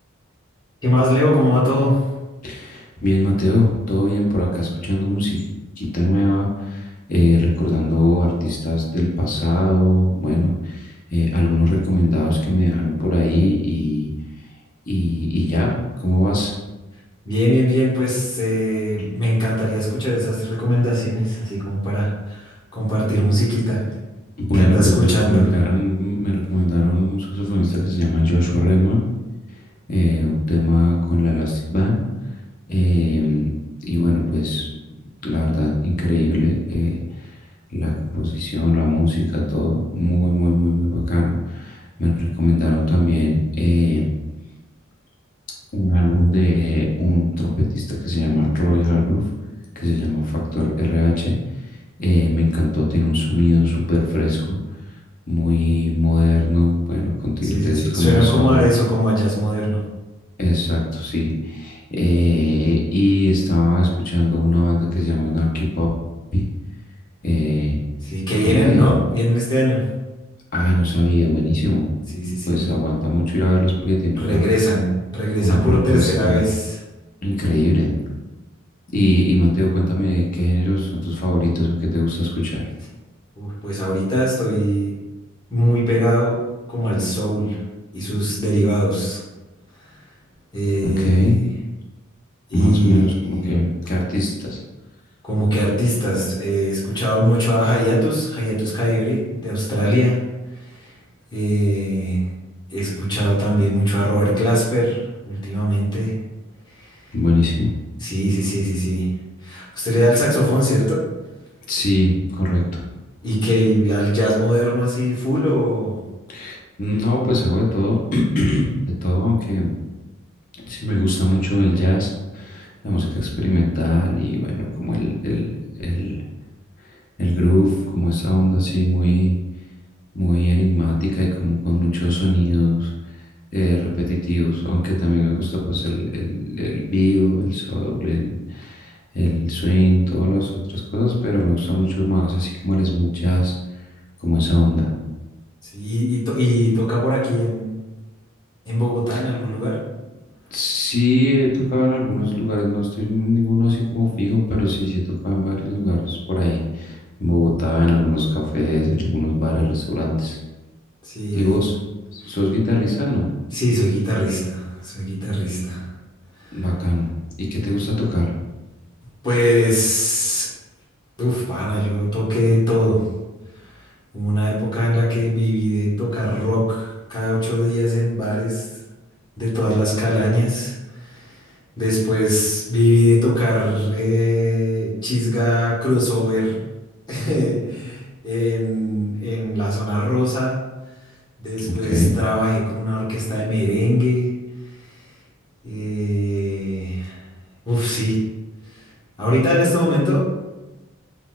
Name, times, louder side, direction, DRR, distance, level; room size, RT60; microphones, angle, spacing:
voice 1, 0.8-2.0 17.2-24.0 24.5-25.5 57.4-59.8 68.0-69.8 72.1-72.6 74.2-76.7 83.4-84.9 85.5-86.4 86.7-87.6 87.9-89.2 90.5-91.2 92.5-93.6 95.2-100.2 100.8-100.9 101.3-102.2 102.7-106.1 106.7-106.9 108.0-109.1 109.4-111.0 113.2-116.0 145.7-147.7 148.6-149.8 161.0-161.6 163.5-165.9 166.4-166.6 169.2-170.5 171.2-173.0 174.1-178.7 179.4-180.7 181.0-181.4 181.8-186.5 187.1-190.6 191.4-194.3 195.6-197.2 197.7-198.2 199.2-200.2, equal, 20° left, -6 dB, 1.0 m, -20 dB
voice 2, 2.4-5.4 5.8-14.1 14.9-16.5 24.4-29.0 29.9-32.0 32.7-33.5 33.9-34.7 35.2-37.3 37.7-44.1 45.7-49.2 49.8-51.4 52.0-54.6 55.3-58.7 60.4-65.9 66.3-66.4 67.2-67.8 68.4-68.9 70.5-71.9 72.5-74.4 75.4-76.4 77.2-77.9 78.9-82.7 90.8-91.4 92.5-94.6 107.1-107.7 111.7-112.8 116.3-118.7 119.0-119.7 120.6-122.1 122.3-126.2 127.2-129.3 130.1-132.9 133.5-143.5 144.2-144.9 149.1-149.2 150.5-160.4 161.3-161.8 162.1-163.3 166.5-167.1 167.4-168.3 191.6-192.1, left 1 dB, 40° left, -2 dB, 0.7 m, -20 dB
4.0 x 2.3 x 2.2 m, 1.1 s
head